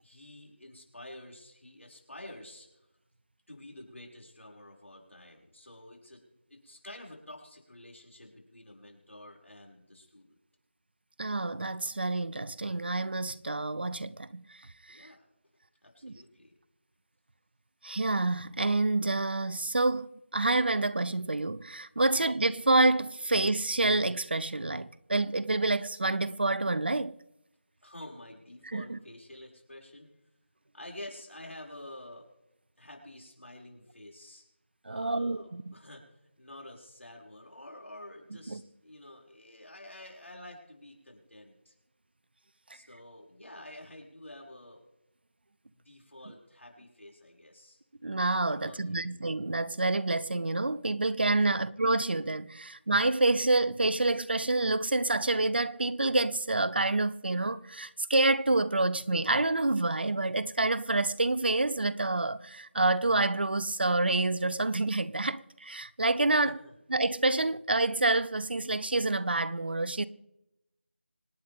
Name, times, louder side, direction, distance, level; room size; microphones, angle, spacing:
voice 1, 0.0-2.7 3.5-6.2 6.5-10.3 14.9-15.2 15.8-16.5 22.0-22.2 27.8-30.1 30.7-32.3 32.8-34.4 34.9-36.0 36.4-41.7 42.7-44.8 45.7-47.8 48.4-49.1 51.4-51.6 66.4-66.7, left 1 dB, 80° left, 6.6 m, -49 dB
voice 2, 11.2-14.6 14.9-15.1 16.0-16.2 17.8-27.2 28.6-29.0 34.9-35.7 38.5-38.6 48.0-66.6 66.9-70.1, right 2 dB, 55° right, 0.7 m, -28 dB
26.0 x 9.9 x 3.7 m
figure-of-eight pair, 170°, 7 cm